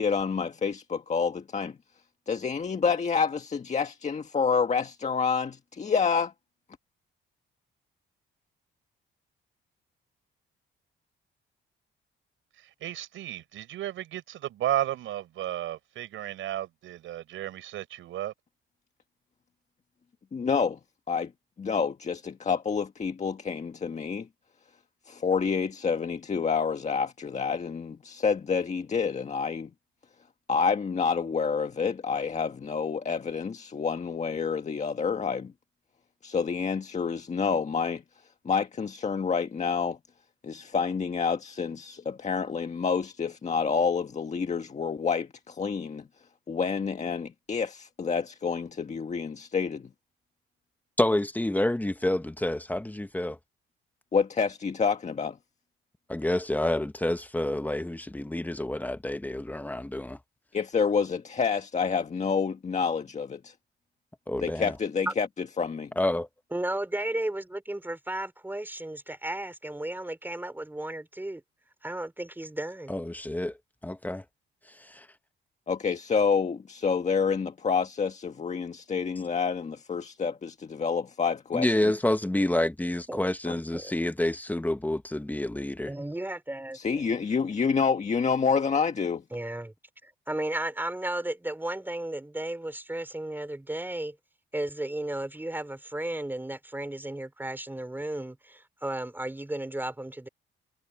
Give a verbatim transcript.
it on my Facebook all the time. Does anybody have a suggestion for a restaurant? Tia. Hey, Steve, did you ever get to the bottom of uh, figuring out did uh, Jeremy set you up? No, I no, just a couple of people came to me forty-eight, seventy-two hours after that and said that he did, and I I'm not aware of it. I have no evidence one way or the other. I so the answer is no. My my concern right now is finding out, since apparently most, if not all, of the leaders were wiped clean, when and if that's going to be reinstated. So, hey, Steve, I heard you failed the test. How did you fail? What test are you talking about? I guess y'all had a test for like who should be leaders or whatnot. They they was running around doing. If there was a test, I have no knowledge of it. Oh, they damn. kept it. They kept it from me. Oh. No, Day Day was looking for five questions to ask, and we only came up with one or two. I don't think he's done. Oh shit. Okay. Okay, so so they're in the process of reinstating that, and the first step is to develop five questions. Yeah, it's supposed to be like these questions to see if they're suitable to be a leader. You have to ask. See, you you you know you know more than I do. Yeah, I mean, I I know that that one thing that Dave was stressing the other day is that, you know, if you have a friend and that friend is in here crashing the room, um, are you going to drop them to the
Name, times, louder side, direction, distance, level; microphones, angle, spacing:
voice 1, 0.0-1.8 2.3-6.3 20.3-20.8 21.1-21.3 21.6-24.3 25.1-29.7 30.5-35.5 36.2-38.0 38.5-40.0 40.4-46.0 46.5-49.9 54.1-55.4 60.5-63.5 64.4-65.3 65.6-65.9 75.7-81.9 83.5-83.6 86.7-89.2, left 5 dB, 35° left, 1.6 m, -28 dB
voice 2, 12.6-18.3, right 13 dB, 80° right, 6.4 m, -33 dB
voice 3, 51.0-53.4 56.1-60.2 64.3-64.7 66.0-66.3 72.9-73.5 73.8-74.2 74.8-75.1 81.5-85.9, left 1 dB, 10° left, 1.2 m, -28 dB
voice 4, 66.5-71.4 71.8-73.0 83.1-83.3 83.7-83.9 85.9-87.0 89.3-89.7 90.0-94.2 94.5-100.3, right 1 dB, 10° right, 3.8 m, -34 dB
cardioid pair, 90°, 20 cm